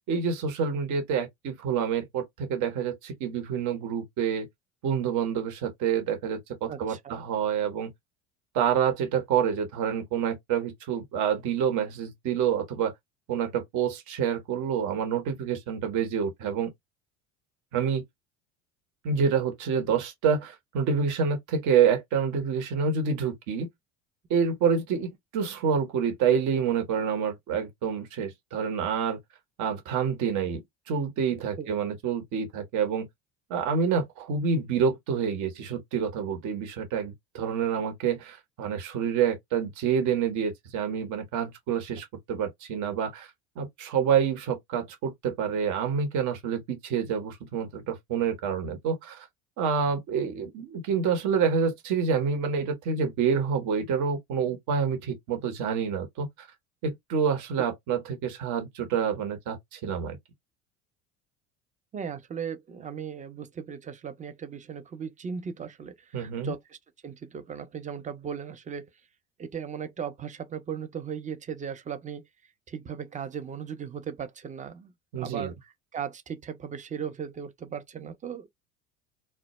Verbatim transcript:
এই যে সোশ্যাল মিডিয়াতে অ্যাক্টিভ হলাম, এরপর থেকে দেখা যাচ্ছে কি বিভিন্ন গ্রুপে বন্ধু-বান্ধবের সাথে দেখা যাচ্ছে আচ্ছা। কথাবার্তা হয় এবং তারা যেটা করে যে ধরেন কোন একটা কিছু আ দিলো, মেসেজ দিলো অথবা কোন একটা পোস্ট শেয়ার করলো, আমার নোটিফিকেশনটা বেজে ওঠে এবং আমি যেটা হচ্ছে যে দশ টা নোটিফিকেশনের থেকে একটা নোটিফিকেশনেও যদি ঢুকি, এরপরে যদি একটু স্ক্রল করি তাইলেই মনে করেন আমার একদম শেষ। ধরেন আর আ থামতি নাই। চলতেই থাকে মানে চলতেই থাকে এবং আ আমি না খুবই বিরক্ত হয়ে গিয়েছি সত্যি কথা বলতে। এই বিষয়টা এক ধরনের আমাকে মানে শরীরে একটা জেদ এনে দিয়েছে যে আমি মানে কাজগুলো শেষ করতে পারছি না বা আ সবাই সব কাজ করতে পারে। আমি কেন আসলে পিছিয়ে যাবো শুধুমাত্র একটা ফোনের কারণে। তো আ এই কিন্তু আসলে দেখা যাচ্ছে কি যে আমি মানে এটার থেকে যে বের হবো এটারও কোনো উপায় আমি ঠিকমতো জানি না। তো একটু আসলে আপনার থেকে সাহায্যটা মানে চাচ্ছিলাম আরকি। হ্যাঁ, আসলে আমি বুঝতে পেরেছি আসলে আপনি একটা বিষয় নিয়ে খুবই চিন্তিত আসলে। হু, হু। যথেষ্ট চিন্তিত। কারণ আপনি যেমনটা বললেন আসলে এটা এমন একটা অভ্যাসে আপনার পরিণত হয়ে গিয়েছে যে আসলে আপনি ঠিকভাবে কাজে মনোযোগী হতে পারছেন না। জি। আবার কাজ ঠিকঠাকভাবে সেরেও ফেলতে উঠতে পারছেন না। তো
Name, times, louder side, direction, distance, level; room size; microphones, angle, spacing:
voice 1, 0.1-4.5 4.8-7.9 8.5-12.9 13.3-16.7 17.7-18.0 19.0-23.7 24.3-29.2 29.6-30.6 30.9-33.1 33.5-43.3 43.6-49.3 49.6-56.5 56.8-60.2 66.1-66.5 75.1-75.5, right 7 dB, 55° right, 1.0 m, -27 dB
voice 2, 6.7-7.3 31.6-31.7 61.9-66.8 67.0-68.9 69.4-72.2 72.7-78.5, right 7 dB, 20° right, 0.5 m, -37 dB
2.1 x 2.0 x 2.9 m
hypercardioid pair, 75°, 36 cm